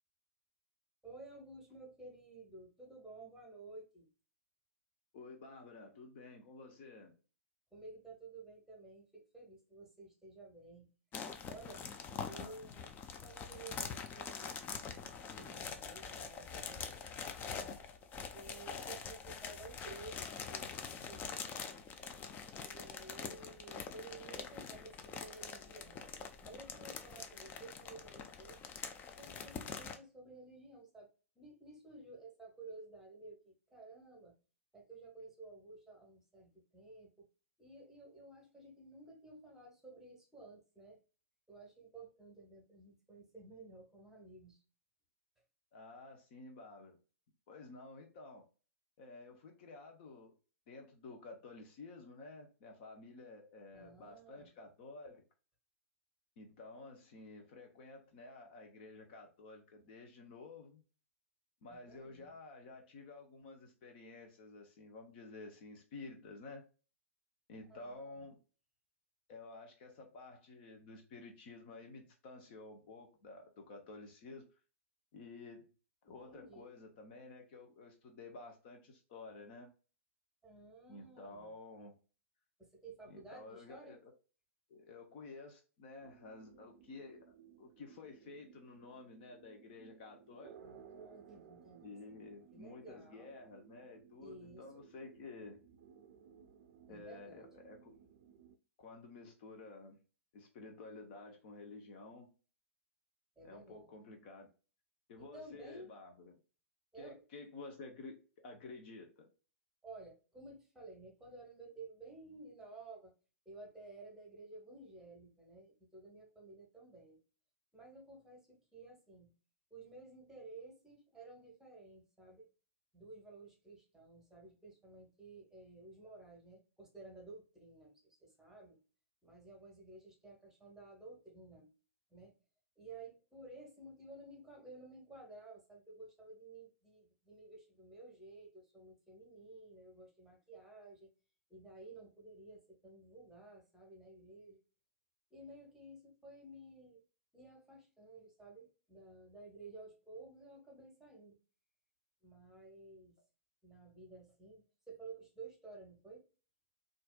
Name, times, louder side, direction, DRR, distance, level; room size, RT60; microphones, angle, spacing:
voice 1, 1.0-4.1 7.7-10.9 11.5-11.9 12.3-12.9 13.2-17.0 17.5-17.8 18.3-21.9 22.6-26.0 26.4-28.6 29.1-34.4 34.7-37.3 37.6-41.0 41.5-44.6 53.7-54.5 61.7-62.4 67.7-68.3 76.1-76.7 80.4-81.5 82.6-84.0 90.6-93.3 94.2-94.9 96.9-97.5 103.4-103.9 105.2-105.9 106.9-107.2 109.8-113.1 113.4-117.2 117.7-119.3 119.7-122.5 122.9-128.8 129.2-131.7 132.1-132.3 132.8-141.1 141.5-144.6 145.3-147.0 147.3-151.4 152.2-153.2 153.6-156.3, right 3 dB, 5° right, 0 dB, 1.3 m, -54 dB
voice 2, 5.1-7.1 12.2-12.5 45.7-47.0 47.5-48.5 49.0-50.3 50.7-55.2 56.4-60.8 61.6-66.6 67.5-68.4 69.3-74.5 75.1-75.7 76.0-79.7 80.9-82.0 83.1-84.1 84.7-90.6 91.8-95.6 96.9-98.0 98.8-100.0 100.3-102.3 103.4-104.5 105.1-106.4 107.0-109.3, left 3 dB, 45° left, 3 dB, 0.8 m, -52 dB
sound 1, 11.1-30.0, left 6 dB, 25° left, 0.5 m, -45 dB
sound 2, 86.0-98.6, right 8 dB, 50° right, 0.5 m, -60 dB
4.1 x 2.5 x 2.3 m, 0.34 s
figure-of-eight pair, 110°, 8 cm